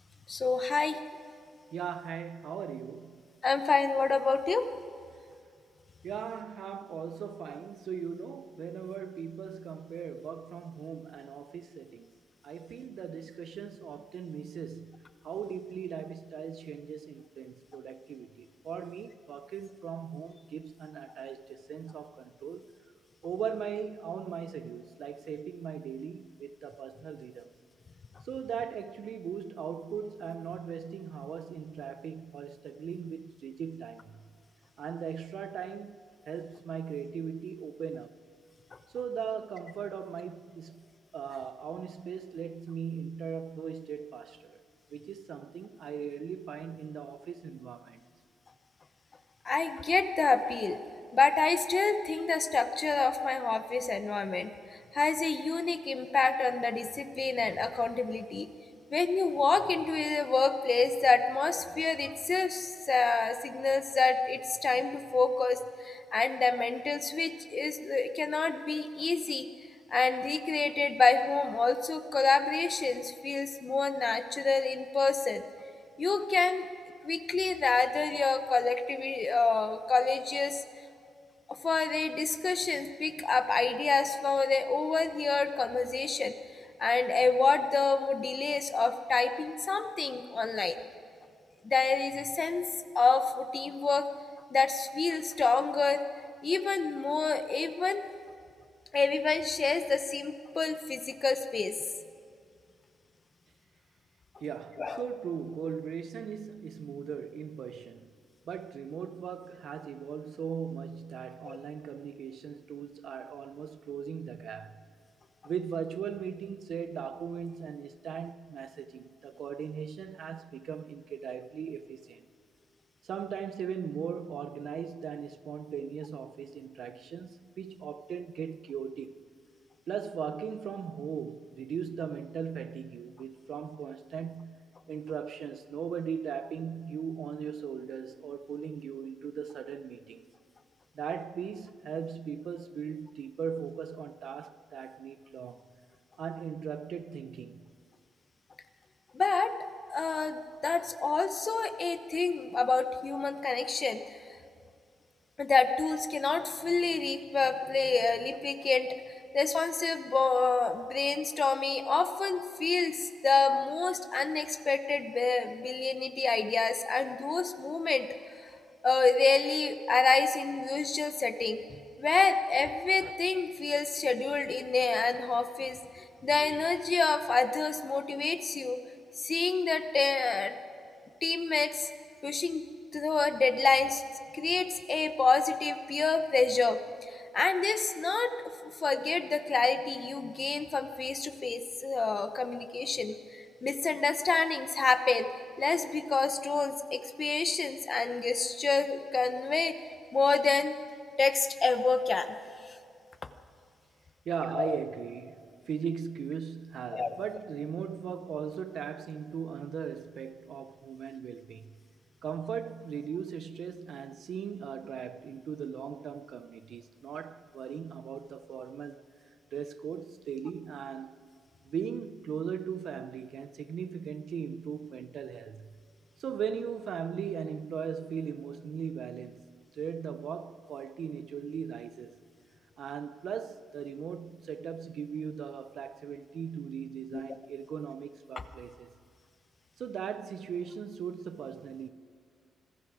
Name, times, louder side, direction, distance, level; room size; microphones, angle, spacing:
voice 1, 0.3-1.0 3.4-4.7 49.4-50.8 51.1-58.5 58.9-69.5 69.9-75.4 76.0-76.7 77.0-80.6 81.6-86.4 86.8-90.8 91.6-92.7 92.9-94.1 94.5-96.0 96.4-98.0 98.9-101.8 104.8-105.0 111.5-111.6 149.1-149.5 149.9-154.0 155.4-158.9 159.3-168.1 168.4-168.5 168.8-171.6 172.0-178.8 179.2-180.5 181.2-181.9 182.2-182.6 182.9-184.0 184.3-186.8 187.1-188.5 188.8-195.3 195.6-199.7 200.1-200.8 201.2-202.4 204.5-204.8 206.9-207.2 237.1-237.2, left 4 dB, 25° left, 0.8 m, -28 dB
voice 2, 1.7-3.3 6.0-12.1 12.4-22.7 23.2-27.5 28.2-34.2 34.8-36.0 36.3-38.2 38.9-44.6 44.9-48.0 104.4-108.1 108.5-114.8 115.4-122.3 123.0-129.2 129.9-140.2 140.9-145.6 146.2-147.7 204.3-211.7 212.2-219.0 219.5-221.3 221.6-225.7 226.2-232.2 232.8-238.9 239.8-241.9, right 7 dB, 55° right, 0.6 m, -39 dB
26.0 x 20.5 x 4.9 m
wide cardioid pair, 175°, 0 cm